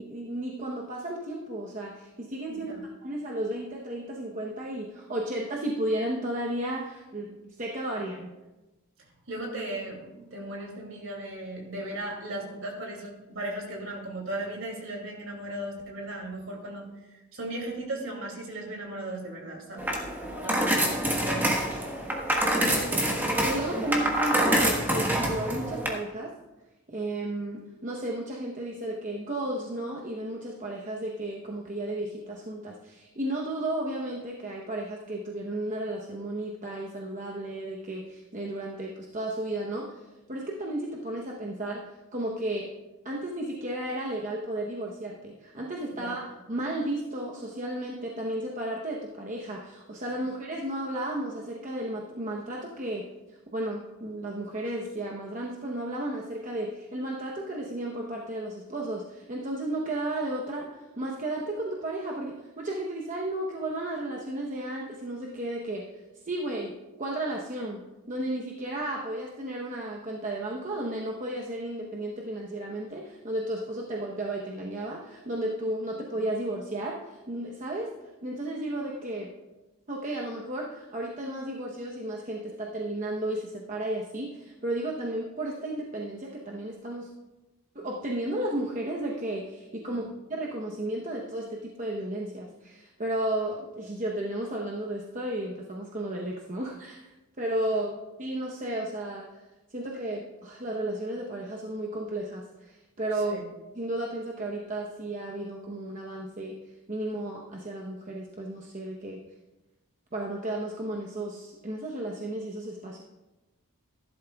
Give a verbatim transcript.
ni ni cuando pasa el tiempo, o sea, y siguen siendo Ya. tacones a los veinte, treinta, cincuenta y ochenta si pudieran todavía, mm, sé que lo harían. Luego te, te mueres de envidia de, de ver a las putas parejas, parejas que duran como toda la vida y se les ven enamorados de verdad. A lo mejor cuando son viejecitos y aún así se les ve enamorados de verdad, ¿sabes? Muchas parejas, em, no sé, mucha gente dice de que goals, ¿no? Y ven muchas parejas de que como que ya de viejitas juntas. Y no dudo, obviamente, que hay parejas que tuvieron una relación bonita y saludable, de que de durante pues toda su vida, ¿no? Pero es que también si te pones a pensar, como que antes ni siquiera era legal poder divorciarte. Antes Ya. estaba mal visto socialmente también separarte de tu pareja. O sea, las mujeres no hablábamos acerca del ma- maltrato que, bueno, las mujeres ya más grandes, pero no hablaban acerca de el maltrato que recibían por parte de los esposos. Entonces no quedaba de otra más quedarte con tu pareja, porque mucha gente dice, ay no, que vuelvan las relaciones de antes y no sé qué, de que, sí, güey, ¿cuál relación? Donde ni siquiera podías tener una cuenta de banco, donde no podías ser independiente financieramente, donde tu esposo te golpeaba y te engañaba, donde tú no te podías divorciar, ¿sabes? Entonces digo de que, ok, a lo mejor ahorita hay más divorcios y más gente está terminando y se separa y así, pero digo también por esta independencia que también estamos obteniendo las mujeres de que, y como de reconocimiento de todo este tipo de violencias. Pero y ya terminamos hablando de esto y empezamos con lo del ex, ¿no? Pero sí, no sé, o sea, siento que ugh, las relaciones de pareja son muy complejas, Sí. pero sin duda pienso que ahorita sí ha habido como un avance mínimo hacia las mujeres, pues no sé, de que para no quedarnos como en esos, en esas relaciones y esos espacios.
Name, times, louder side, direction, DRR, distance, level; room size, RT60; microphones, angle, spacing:
voice 1, 0.0-2.7 3.0-8.3 22.5-23.1 23.4-26.3 26.9-42.7 43.0-66.7 67.0-67.8 68.1-77.9 78.2-79.3 79.9-87.1 87.7-99.4 99.7-103.4 103.7-106.6 106.9-109.2 110.1-113.0, right 1 dB, 35° right, -2 dB, 0.9 m, -33 dB
voice 2, 2.5-2.8 9.3-20.0 20.4-20.8 21.2-21.8 46.0-46.2 50.2-50.3 89.9-90.0 103.3-103.4, right 1 dB, 60° right, 0 dB, 2.6 m, -37 dB
sound 1, 19.8-25.9, right 1 dB, 10° right, 1.3 m, -26 dB
14.5 x 11.5 x 2.3 m, 1.1 s
head